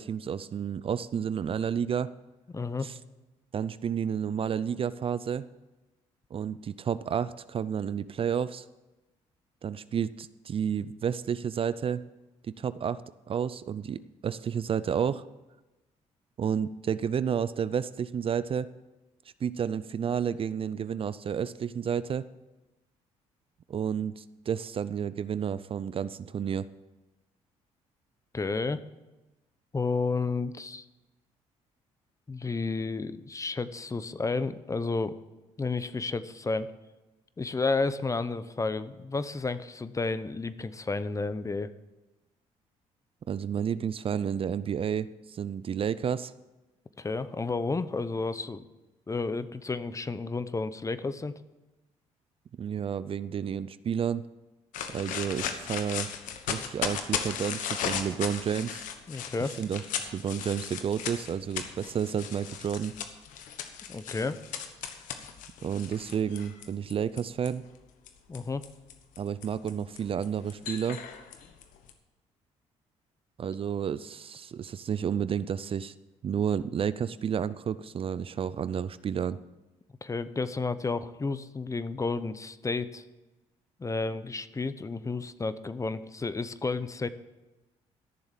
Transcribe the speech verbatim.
Teams aus dem Osten sind in einer Liga. Mhm. Dann spielen die eine normale Ligaphase und die Top acht kommen dann in die Playoffs. Dann spielt die westliche Seite die Top acht aus und die östliche Seite auch. Und der Gewinner aus der westlichen Seite spielt dann im Finale gegen den Gewinner aus der östlichen Seite. Und das ist dann der Gewinner vom ganzen Turnier. Okay. Und wie schätzt du es ein? Also, nee, nicht wie schätzt du es ein? Ich will erstmal eine andere Frage. Was ist eigentlich so dein Lieblingsverein in der N B A? Also mein Lieblingsverein in der N B A sind die Lakers. Okay, und warum? Also hast du, äh, gibt es irgendeinen bestimmten Grund, warum es Lakers sind? Ja, wegen den ihren Spielern. Also ich feiere richtig als Luka Doncic und LeBron James. Okay. Ich finde auch, dass LeBron James der GOAT ist, also besser ist als Michael Jordan. Okay. Und deswegen bin ich Lakers-Fan. Mhm. Aber ich mag auch noch viele andere Spieler. Also es ist jetzt nicht unbedingt, dass ich nur Lakers-Spiele angucke, sondern ich schaue auch andere Spiele an. Okay, gestern hat ja auch Houston gegen Golden State äh, gespielt und Houston hat gewonnen. Ist Golden State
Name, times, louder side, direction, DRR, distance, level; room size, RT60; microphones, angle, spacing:
voice 1, 0.0-2.1 2.8-3.0 3.5-5.5 6.3-8.6 9.6-12.0 12.6-13.0 13.3-15.2 16.4-18.7 19.4-22.3 23.7-26.7 43.3-46.3 52.6-54.3 54.9-56.1 56.5-58.8 59.6-62.9 65.6-67.7 69.2-71.0 73.4-75.9 76.2-79.4, right 8 dB, 45° right, 16 dB, 0.5 m, -31 dB
voice 2, 2.5-2.9 28.3-28.8 29.7-30.8 32.3-35.2 35.6-36.7 37.4-41.7 47.0-48.6 49.1-51.3 59.1-59.6 63.9-64.4 68.3-68.6 80.0-83.0 83.8-87.1, left 3 dB, 25° left, 14 dB, 0.8 m, -31 dB
sound 1, 54.7-67.5 68.1-71.9, left 8 dB, 80° left, 1.2 m, -36 dB
13.5 x 7.1 x 7.5 m, 1.1 s
supercardioid pair, 70°, 13 cm